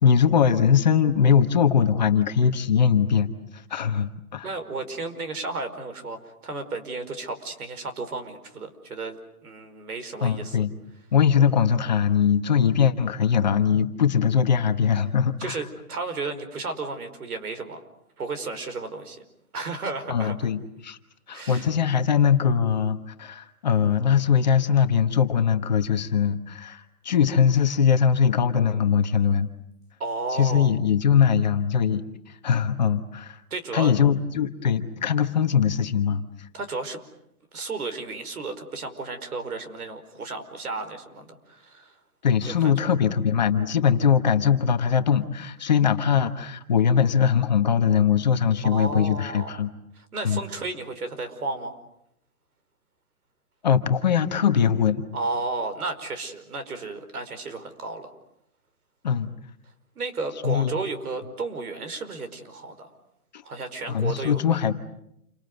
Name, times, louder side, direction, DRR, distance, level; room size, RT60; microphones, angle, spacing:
voice 1, 0.0-3.3 3.7-4.5 10.2-10.7 11.1-15.6 20.1-21.0 21.3-29.5 30.3-32.0 32.4-33.4 33.7-36.2 42.2-49.7 50.2-50.4 53.6-55.0 59.0-59.3 60.4-60.8 63.9-64.7, left 7 dB, 30° left, 7 dB, 1.2 m, -21 dB
voice 2, 4.4-9.2 9.4-10.6 15.4-17.8 18.2-19.2 19.5-20.5 21.3-21.7 30.0-30.7 33.5-33.9 36.5-37.0 37.5-41.9 42.5-42.7 48.6-49.6 50.0-51.8 55.1-58.1 59.9-62.9 63.4-64.4, right 3 dB, 90° right, 9 dB, 5.2 m, -33 dB
29.0 x 25.5 x 8.0 m, 0.77 s
hypercardioid pair, 180°, 43 cm